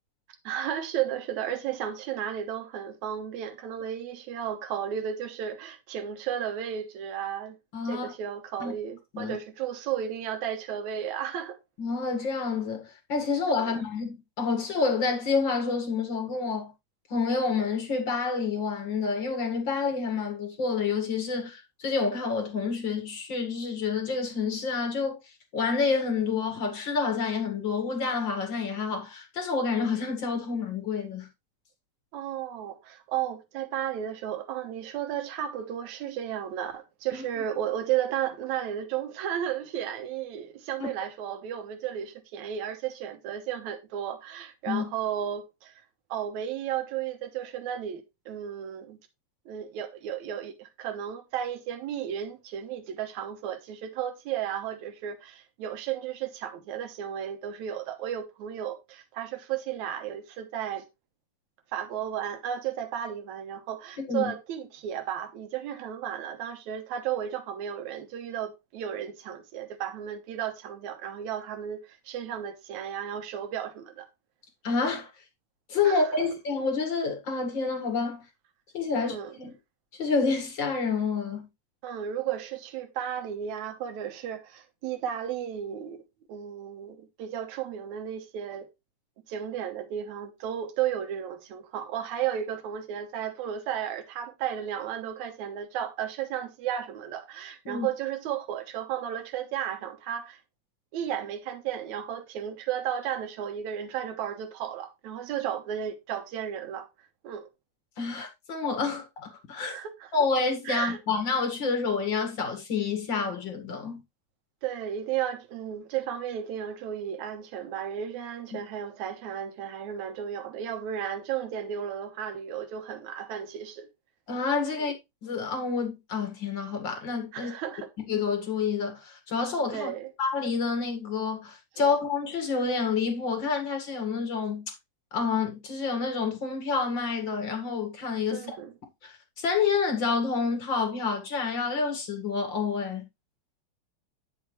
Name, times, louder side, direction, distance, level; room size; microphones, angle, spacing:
voice 1, 0.4-7.6 7.9-11.6 13.6-13.8 32.1-45.7 46.1-49.0 49.5-60.8 61.7-74.1 75.8-76.1 78.9-79.3 81.8-86.0 86.3-88.7 89.3-100.4 100.9-106.9 107.2-107.5 109.7-110.1 110.7-111.0 114.6-123.9 124.8-124.9 127.3-127.9 129.7-130.1 131.8-131.9 138.3-138.7, right 9 dB, 80° right, 2.4 m, -34 dB
voice 2, 7.7-8.1 8.6-8.7 9.1-9.4 11.8-16.7 17.1-25.2 25.5-31.3 37.1-37.2 40.8-40.9 44.7-44.9 64.0-64.3 74.6-75.1 75.7-78.2 78.7-79.5 79.9-81.4 97.7-97.9 108.0-109.8 110.1-114.0 118.5-118.6 124.3-124.9 125.2-127.5 128.0-129.9 130.2-134.6 135.1-138.4 139.0-143.0, left 4 dB, 45° left, 2.4 m, -28 dB
9.3 x 6.3 x 3.2 m
omnidirectional pair, 3.3 m